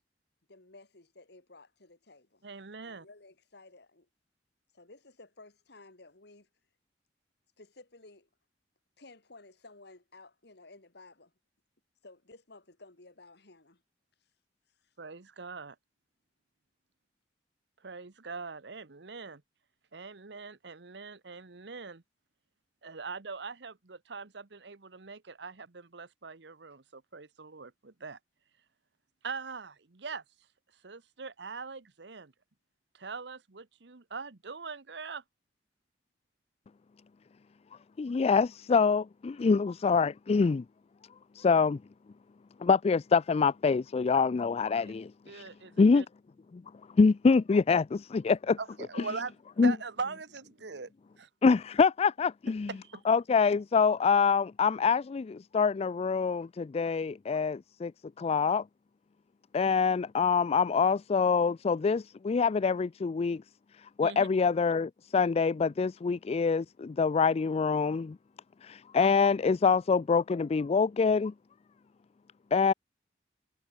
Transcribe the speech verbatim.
the message that they brought to the table. Amen. I'm really excited. So this is the first time that we've specifically pinpointed someone out, you know, in the Bible. So this month is going to be about Hannah. Praise God. Praise God. Amen. Amen. Amen. Amen. And I know I have, the times I've been able to make it, I have been blessed by your room. So praise the Lord with that. Ah, yes, Sister Alexandra. Tell us what you are doing, girl. Yes, so I'm sorry. So I'm up here stuffing my face, so y'all know how that is. Good. Is it good? Yes, yes. Okay. Well, I, that, as long as it's good. Okay, so um, I'm actually starting a room today at six o'clock, and um, I'm also so this we have it every two weeks, well, mm-hmm. every other Sunday, but this week is the writing room, and it's also Broken to Be Woken, and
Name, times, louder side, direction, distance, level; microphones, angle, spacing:
voice 1, 0.5-2.4 2.8-4.1 4.7-6.5 7.6-8.3 9.0-11.3 12.0-13.8 14.8-14.9, left 2 dB, 65° left, 2.6 m, -55 dB
voice 2, 2.4-3.1 15.0-15.8 17.8-19.4 19.9-22.0 22.8-28.2 29.2-30.2 30.8-32.3 32.9-35.2 44.8-44.9 45.2-46.0 48.6-50.9 51.2-51.3 52.7-53.0 64.0-64.3, right 4 dB, 70° right, 1.1 m, -42 dB
voice 3, 38.0-40.6 41.3-41.8 42.6-45.5 45.8-46.0 46.5-46.6 47.0-48.6 49.6-49.7 51.4-52.7 53.1-57.9 58.2-58.6 59.5-63.4 64.0-68.2 68.6-71.3 72.5-72.7, left 5 dB, 35° left, 0.3 m, -25 dB
head